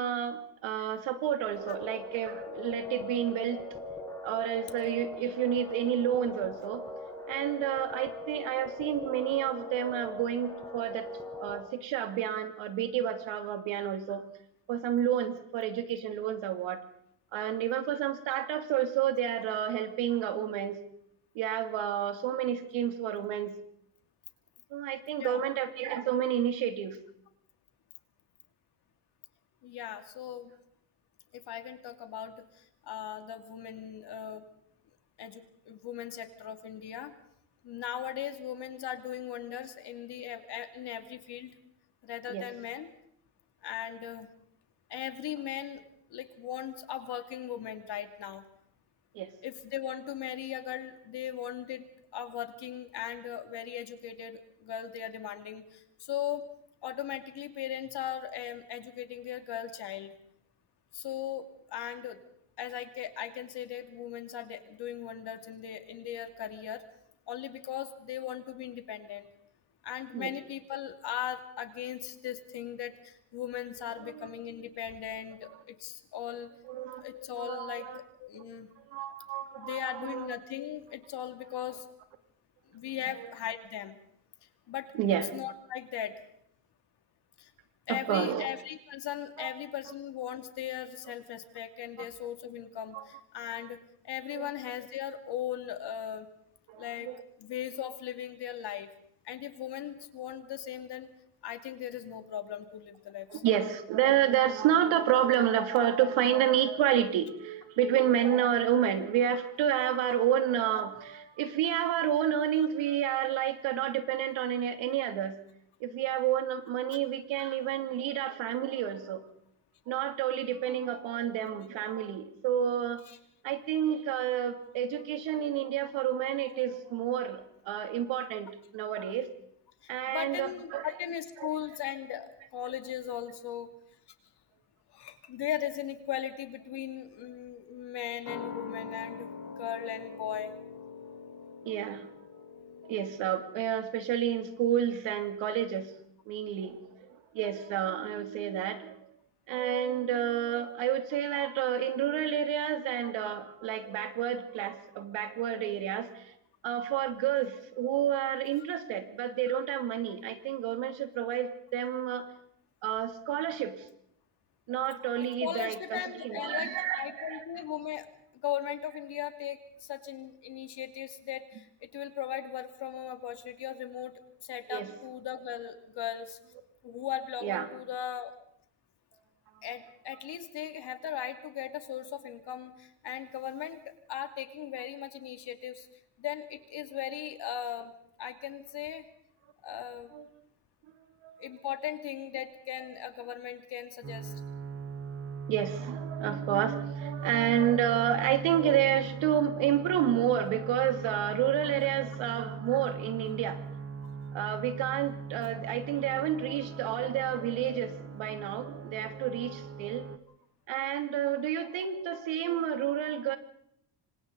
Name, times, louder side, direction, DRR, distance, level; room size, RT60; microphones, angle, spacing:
voice 1, 0.0-3.6 4.2-6.8 7.3-11.1 11.4-14.3 14.7-16.8 17.3-20.8 21.3-23.5 24.7-27.0 42.3-42.5 49.1-49.3 70.1-70.3 74.1-74.3 76.6-77.0 77.4-78.0 78.9-80.3 85.0-85.3 87.9-88.5 89.4-89.5 92.0-92.1 92.9-93.0 94.3-94.5 96.7-97.1 103.3-115.4 115.8-119.3 119.9-123.0 123.4-129.3 129.9-130.9 131.4-131.5 141.6-142.1 142.8-145.9 146.3-149.0 149.5-156.3 156.6-162.3 162.8-163.9 164.7-167.4 174.7-174.9 177.4-177.6 190.1-190.3 191.2-191.4 195.5-203.6 204.3-210.1 210.7-213.4, right 10 dB, 80° right, 6 dB, 3.0 m, -30 dB
sound 1, 1.5-11.6, left 2 dB, 5° left, 7.0 m, -41 dB
voice 2, 29.6-30.5 31.3-34.5 35.2-37.1 37.6-41.6 42.0-42.9 43.6-44.3 44.9-45.8 46.1-48.4 49.4-51.8 52.1-56.5 56.8-60.2 60.9-62.2 62.6-66.8 67.3-69.3 69.8-76.5 77.0-78.7 79.6-81.9 82.7-84.0 84.7-84.9 85.3-86.2 87.4-87.5 87.9-93.8 94.0-96.3 96.8-97.1 97.4-98.9 99.2-101.1 101.4-103.4 109.8-109.9 123.1-123.2 129.8-133.7 134.9-139.3 139.6-140.5 165.4-168.1 168.3-176.4 176.8-178.3 179.6-183.8 184.1-185.9 186.2-187.9 188.2-189.1 189.6-190.1 191.4-194.3, left 10 dB, 60° left, 7 dB, 2.7 m, -38 dB
sound 2, 138.2-145.3 145.6-145.7, left 6 dB, 45° left, 4.1 m, -44 dB
sound 3, 194.0-210.2, right 6 dB, 30° right, 1.2 m, -40 dB
27.5 x 25.5 x 4.0 m, 0.69 s
cardioid pair, 130°, 45 cm